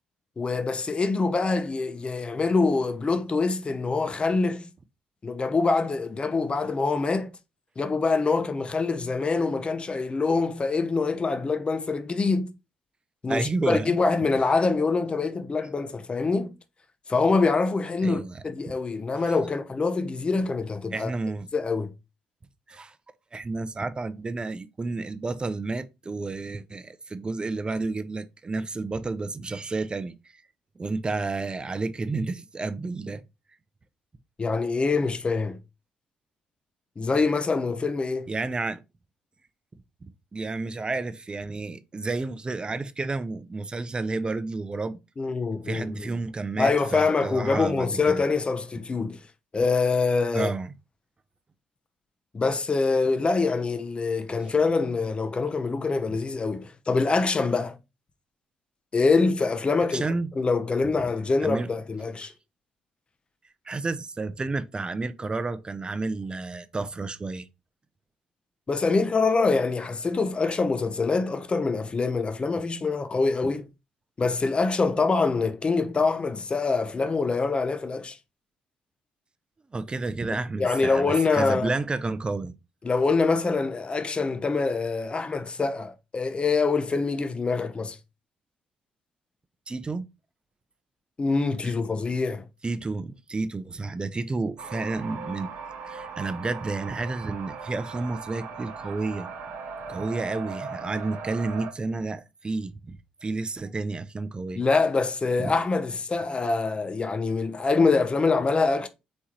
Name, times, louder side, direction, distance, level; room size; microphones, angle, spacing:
voice 1, 0.4-4.7 5.2-7.3 7.8-12.5 13.2-16.5 17.1-21.1 21.5-21.9 34.4-35.6 37.0-38.3 45.2-46.1 46.6-49.2 49.5-50.5 52.3-57.8 58.9-62.3 68.7-73.6 74.2-78.2 80.3-81.7 82.8-88.0 91.2-92.4 104.6-108.9, left 4 dB, 30° left, 0.7 m, -25 dB
voice 2, 13.3-13.9 18.0-18.4 19.3-19.4 20.9-21.5 22.7-23.0 23.3-30.4 30.8-33.2 38.3-38.8 40.3-45.0 45.7-48.2 50.3-50.7 59.9-60.3 60.8-61.0 61.4-61.7 62.2-62.3 63.7-67.5 79.7-82.5 89.7-90.1 91.6-91.7 92.6-95.5 95.8-99.3 99.9-103.0 103.2-104.6 105.4-105.5, right 3 dB, 25° right, 0.6 m, -31 dB
sound 1, 94.6-101.7, right 5 dB, 60° right, 0.9 m, -38 dB
4.3 x 3.5 x 3.0 m
figure-of-eight pair, 45°, 4 cm